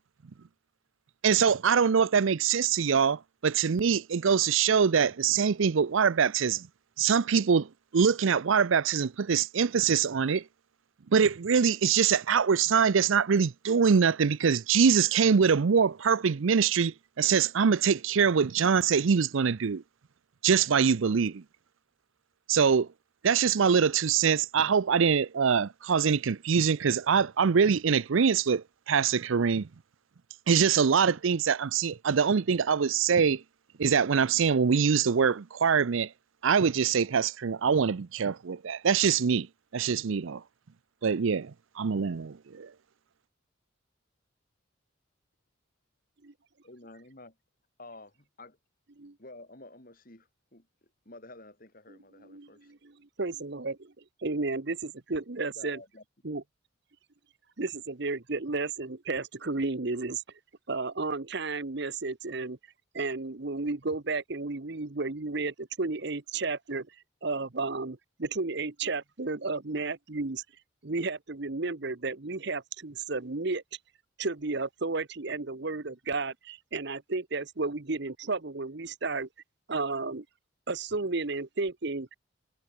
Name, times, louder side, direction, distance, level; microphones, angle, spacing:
voice 1, 1.2-6.7 7.0-10.4 11.1-19.8 20.4-21.4 22.5-22.9 23.2-29.7 30.5-33.4 33.8-36.1 36.4-39.5 39.7-40.4 41.0-42.7, right 6 dB, 70° right, 0.5 m, -24 dB
voice 2, 46.6-47.3 47.8-48.6 49.2-50.7 51.0-52.7 55.5-56.0, left 2 dB, 45° left, 3.0 m, -50 dB
voice 3, 51.9-53.9 54.2-55.8 56.2-56.4 57.6-60.2 60.7-62.6 62.9-66.9 67.2-70.4 70.8-73.6 74.2-79.3 79.7-80.2 80.7-82.1, right 3 dB, 55° right, 1.0 m, -33 dB
head